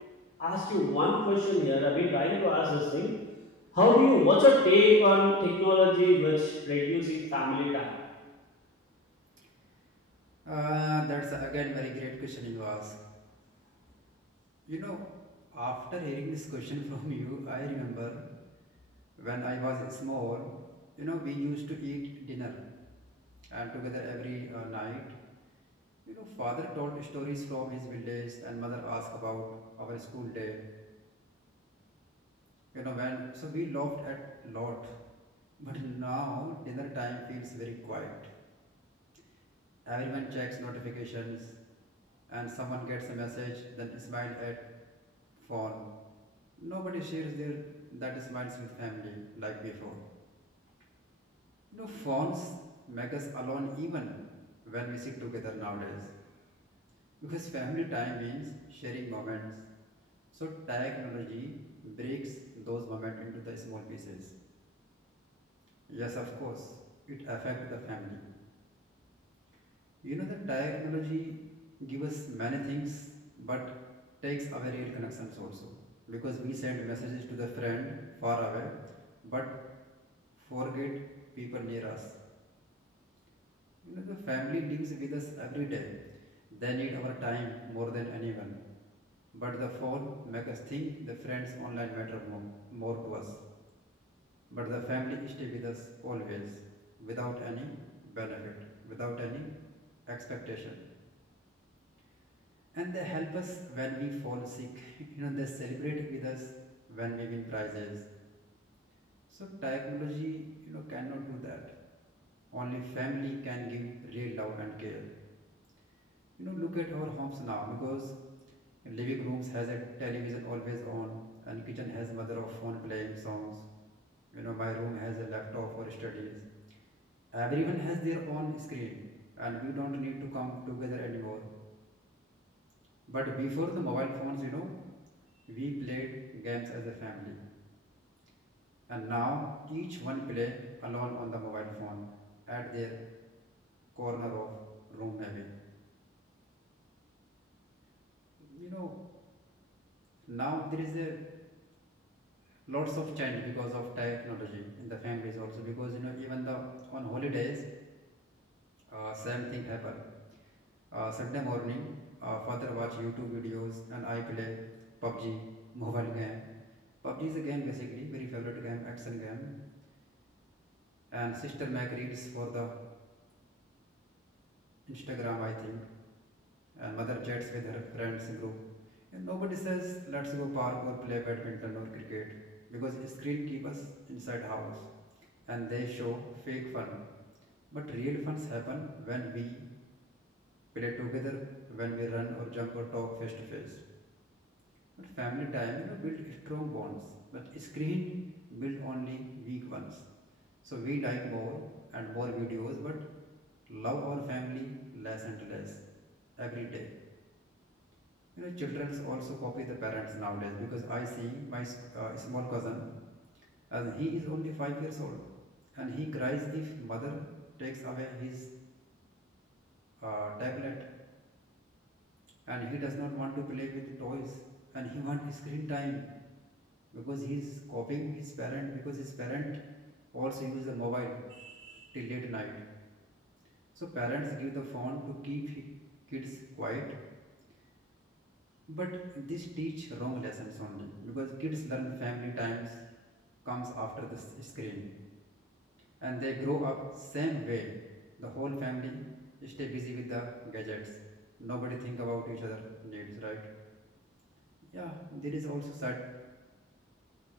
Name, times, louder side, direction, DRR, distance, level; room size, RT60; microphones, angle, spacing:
voice 1, 0.4-3.1 3.7-7.9, left 2 dB, 40° left, -5 dB, 2.7 m, -24 dB
voice 2, 10.4-12.9 14.7-15.0 15.5-18.2 19.2-20.6 21.0-22.6 23.5-25.0 26.1-29.5 29.8-30.6 32.7-34.2 34.4-35.0 35.6-38.1 39.9-41.5 42.3-44.6 45.4-45.8 46.6-47.6 47.9-50.0 51.7-52.5 52.9-54.2 54.6-56.0 57.2-59.5 60.4-61.6 61.8-64.2 65.9-66.7 67.1-68.2 70.0-71.3 71.8-73.0 73.4-73.7 74.2-75.8 76.1-78.7 79.2-79.5 80.4-80.9 81.4-82.0 83.8-85.9 86.5-88.6 89.3-92.4 92.7-93.3 94.5-96.5 97.0-97.7 98.0-98.5 98.8-99.5 100.1-100.8 102.7-106.5 106.9-108.0 109.4-111.6 112.5-115.0 116.4-118.1 118.8-123.5 124.3-126.4 127.3-129.0 129.4-131.4 133.1-134.7 135.5-137.4 138.9-142.1 142.5-143.0 144.0-144.5 144.9-145.5 148.4-149.0 150.3-151.2 152.7-157.6 158.9-160.0 160.9-161.9 162.2-164.6 165.0-165.4 165.7-166.5 167.0-169.5 171.1-172.7 174.9-175.8 176.7-178.5 179.1-182.3 182.7-183.8 184.1-184.8 185.5-187.0 187.7-189.6 190.7-191.4 191.7-193.7 195.0-197.0 197.3-198.1 198.5-200.0 200.6-201.6 201.9-203.0 203.7-205.7 206.4-206.9 208.4-212.9 213.7-215.2 215.7-217.2 217.6-218.4 220.0-220.7 222.5-224.4 224.7-226.1 226.9-229.5 230.1-232.5 233.8-235.6 236.1-236.8 238.7-242.8 243.4-244.9 246.0-247.7 248.2-249.0 249.4-250.8 251.4-253.4 254.7-255.9, equal, 85° right, -4 dB, 2.8 m, -37 dB
22.0 x 8.1 x 3.5 m, 1.3 s
head